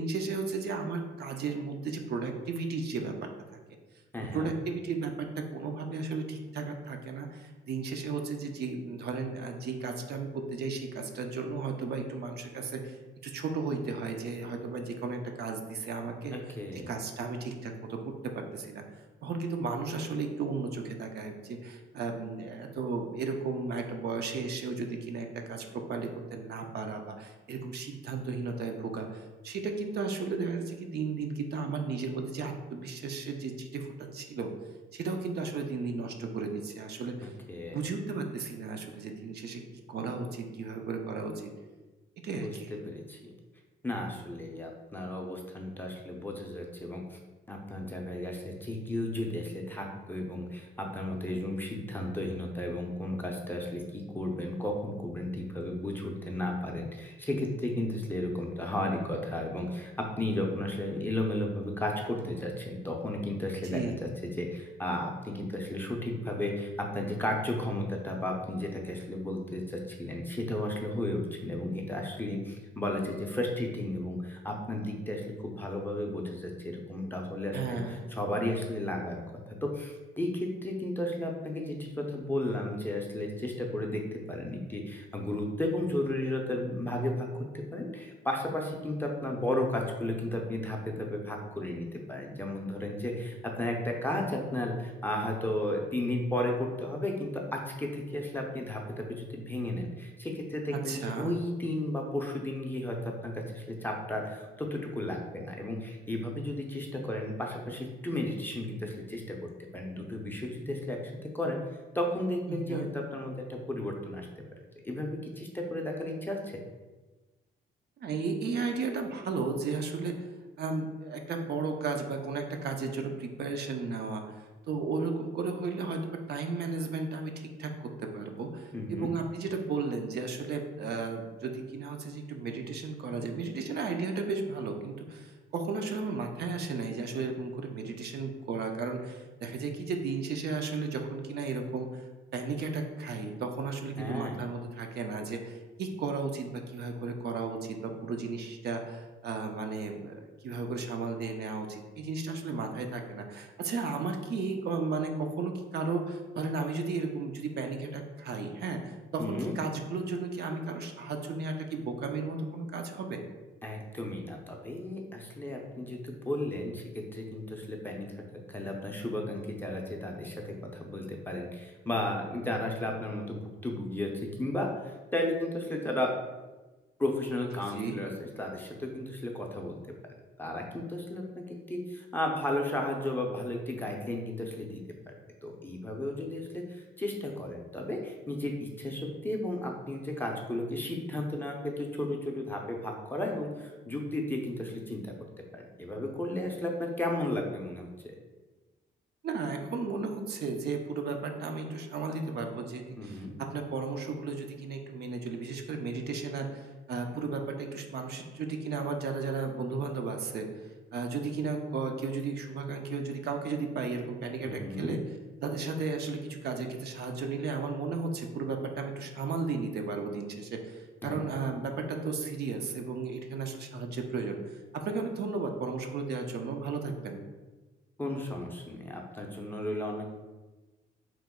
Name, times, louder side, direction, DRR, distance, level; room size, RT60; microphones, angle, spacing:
voice 1, 0.0-3.6 4.3-16.4 16.7-18.8 19.2-34.5 34.9-37.3 37.7-39.6 39.9-41.5 42.2-42.7 63.6-64.0 77.5-78.1 100.7-101.3 112.5-112.9 118.0-120.3 120.6-163.2 177.7-178.0 199.2-227.2, right 4 dB, 55° right, 4 dB, 0.4 m, -34 dB
voice 2, 4.1-4.5 16.3-16.9 37.2-37.8 42.4-43.3 43.8-47.2 47.5-63.8 64.4-79.2 79.6-84.0 84.3-111.6 111.9-114.3 114.8-116.6 128.7-129.1 144.0-144.4 159.2-159.6 163.6-168.1 168.5-174.1 174.4-176.1 177.0-179.8 180.4-184.8 185.1-185.2 185.4-195.1 195.5-198.1 203.0-203.3 214.5-215.0 221.0-221.2 228.0-230.0, left 1 dB, 10° left, 0 dB, 0.5 m, -34 dB
2.9 x 2.0 x 3.6 m, 1.2 s
cardioid pair, 90°, 20 cm